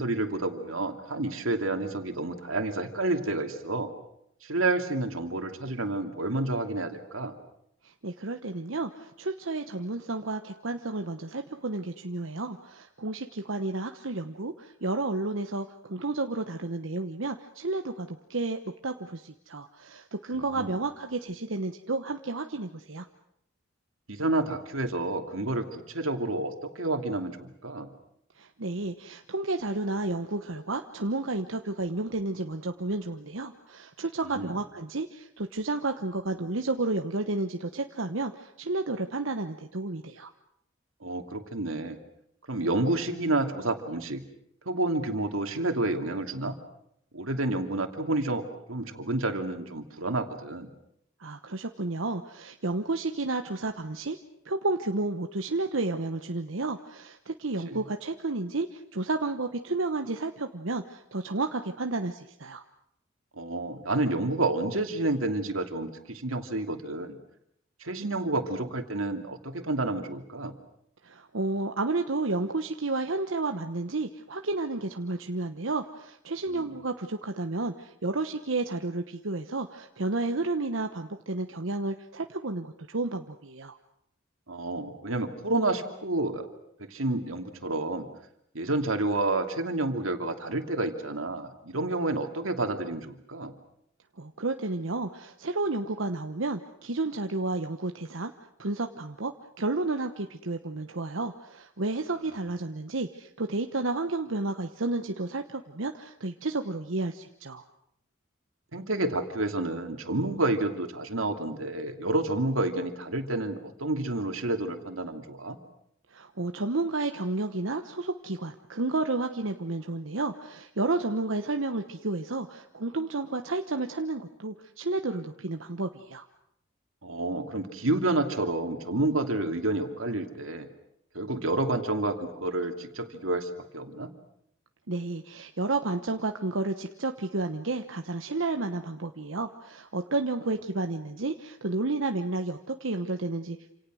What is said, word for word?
스토리를 보다 보면 한 이슈에 대한 해석이 너무 다양해서 헷갈릴 때가 있어. 신뢰할 수 있는 정보를 찾으려면 뭘 먼저 확인해야 될까? 네, 그럴 때는요, 출처의 전문성과 객관성을 먼저 살펴보는 게 중요해요. 공식 기관이나 학술 연구, 여러 언론에서 공통적으로 다루는 내용이면 신뢰도가 높게, 높다고 볼 수 있죠. 또 근거가 음, 명확하게 제시되는지도 함께 확인해 보세요. 기사나 다큐에서 근거를 구체적으로 어떻게 확인하면 좋을까? 네, 통계 자료나 연구 결과, 전문가 인터뷰가 인용됐는지 먼저 보면 좋은데요. 출처가 음, 명확한지, 또 주장과 근거가 논리적으로 연결되는지도 체크하면 신뢰도를 판단하는 데 도움이 돼요. 어, 그렇겠네. 그럼 연구 시기나 조사 방식, 표본 규모도 신뢰도에 영향을 주나? 오래된 연구나 표본이 좀, 좀 적은 자료는 좀 불안하거든. 아, 그러셨군요. 연구식이나 조사 방식, 표본 규모 모두 신뢰도에 영향을 주는데요. 특히 그치? 연구가 최근인지 조사 방법이 투명한지 살펴보면 더 정확하게 판단할 수 있어요. 어, 나는 연구가 언제 진행됐는지가 좀 특히 신경 쓰이거든. 최신 연구가 부족할 때는 어떻게 판단하면 좋을까? 어, 아무래도 연구 시기와 현재와 맞는지 확인하는 게 정말 중요한데요. 최신 음, 연구가 부족하다면 여러 시기의 자료를 비교해서 변화의 흐름이나 반복되는 경향을 살펴보는 것도 좋은 방법이에요. 어, 왜냐면 코로나십구 백신 연구처럼 예전 자료와 최근 연구 결과가 다를 때가 있잖아. 이런 경우에는 어떻게 받아들이면 좋을까? 어, 그럴 때는요, 새로운 연구가 나오면 기존 자료와 연구 대상, 분석 방법, 결론을 함께 비교해 보면 좋아요. 왜 해석이 아, 달라졌는지, 또 데이터나 환경 변화가 있었는지도 살펴보면 더 입체적으로 이해할 수 있죠. 생태계 다큐에서는 전문가 의견도 자주 나오던데 여러 전문가 의견이 다를 때는 어떤 기준으로 신뢰도를 판단하면 좋아? 어, 전문가의 경력이나 소속 기관, 근거를 확인해 보면 좋은데요. 여러 전문가의 설명을 비교해서 공통점과 차이점을 찾는 것도 신뢰도를 높이는 방법이에요. 어, 그럼 기후변화처럼 전문가들 의견이 엇갈릴 때 결국 여러 관점과 근거를 직접 비교할 수밖에 없나? 네, 여러 관점과 근거를 직접 비교하는 게 가장 신뢰할 만한 방법이에요. 어떤 연구에 기반했는지, 또 논리나 맥락이 어떻게 연결되는지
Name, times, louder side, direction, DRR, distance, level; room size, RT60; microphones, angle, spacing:
voice 1, 0.0-3.9 4.4-7.4 20.3-20.8 24.1-27.9 34.2-34.5 41.0-42.0 42.5-44.2 44.6-46.6 47.1-50.7 57.7-57.8 63.4-67.2 67.8-70.5 76.5-76.7 84.5-86.5 86.8-88.1 88.5-93.5 102.1-102.2 108.7-115.6 127.0-130.7 131.1-134.1, right 2 dB, 90° right, 6 dB, 2.7 m, -29 dB
voice 2, 7.8-23.1 28.4-40.3 51.2-54.2 54.4-62.6 71.0-83.8 94.2-98.3 98.6-99.3 99.6-107.6 116.1-126.3 134.9-143.7, right 2 dB, 70° right, 6 dB, 1.1 m, -31 dB
28.5 x 27.5 x 6.4 m, 0.74 s
head